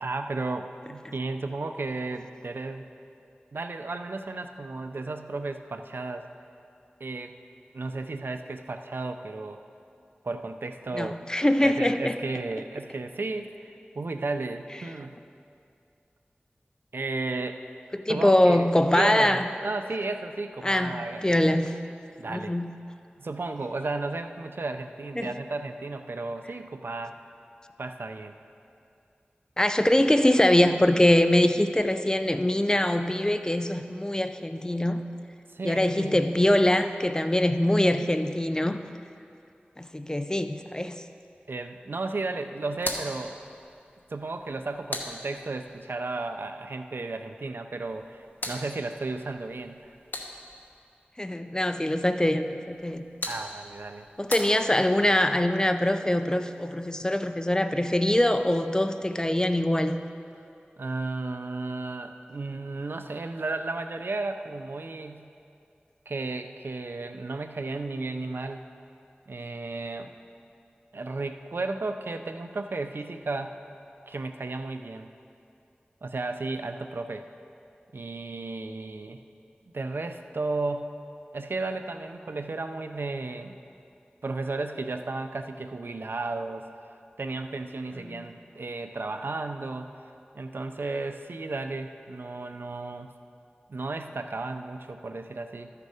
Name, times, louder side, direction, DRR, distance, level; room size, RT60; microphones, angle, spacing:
voice 1, 0.0-2.9 3.5-6.3 7.0-7.4 7.7-9.6 10.2-11.2 11.6-15.2 16.9-17.6 18.1-21.6 22.2-22.5 23.2-27.3 27.8-28.4 35.5-36.3 41.5-43.4 44.1-49.8 53.3-54.1 60.8-65.3 66.1-68.6 69.3-70.1 70.9-73.6 74.1-75.1 76.0-77.3 77.9-79.2 79.7-80.9 81.3-83.6 84.2-86.7 87.2-89.9 90.3-93.1 93.7-95.7, right 3 dB, 80° right, 7 dB, 0.5 m, -34 dB
voice 2, 10.9-12.1 17.9-19.5 20.6-21.7 22.3-22.7 25.2-25.4 29.6-35.0 35.6-38.8 39.8-41.0 51.2-53.0 54.2-60.0 88.1-88.2, left 1 dB, 20° left, 8 dB, 0.5 m, -23 dB
sound 1, 42.7-45.8 47.8-50.7 52.7-55.2, left 1 dB, 60° left, 1.0 m, -39 dB
13.5 x 6.7 x 4.9 m, 2.5 s
wide cardioid pair, 60°, 4 cm